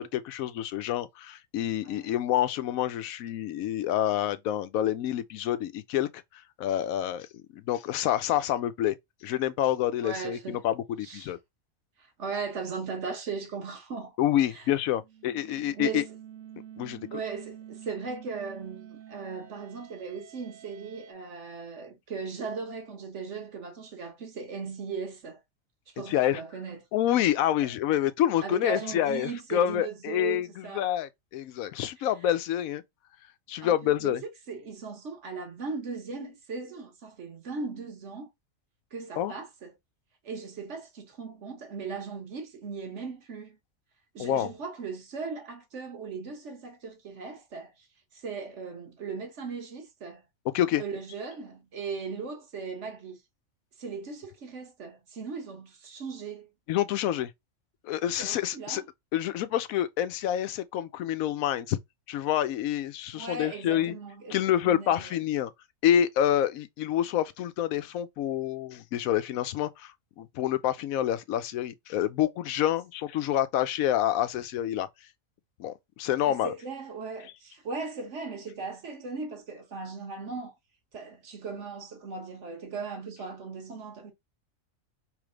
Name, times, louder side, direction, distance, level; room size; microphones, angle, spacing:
voice 1, 0.0-7.3 7.5-9.0 9.2-11.4 14.2-16.0 16.8-17.0 26.1-26.4 26.9-32.8 33.5-34.2 39.2-39.3 44.2-44.5 50.5-50.8 56.7-57.3 57.8-58.8 59.1-61.8 62.1-64.0 64.3-65.5 65.8-69.9 70.2-74.9 75.6-76.5, left 11 dB, 85° left, 1.0 m, -27 dB
voice 2, 10.0-10.6 11.0-11.3 12.0-14.2 14.5-14.6 15.7-16.1 17.1-25.4 25.9-26.8 28.4-30.9 33.6-38.3 38.9-39.7 40.2-43.6 44.1-47.9 48.1-50.2 50.8-53.2 53.8-56.5 58.2-58.8 63.1-64.4 64.6-65.1 76.2-80.5 80.9-84.1, right 4 dB, 60° right, 1.4 m, -38 dB
sound 1, 14.8-21.1, right 10 dB, 75° right, 1.1 m, -48 dB
3.4 x 3.2 x 4.9 m
omnidirectional pair, 1.4 m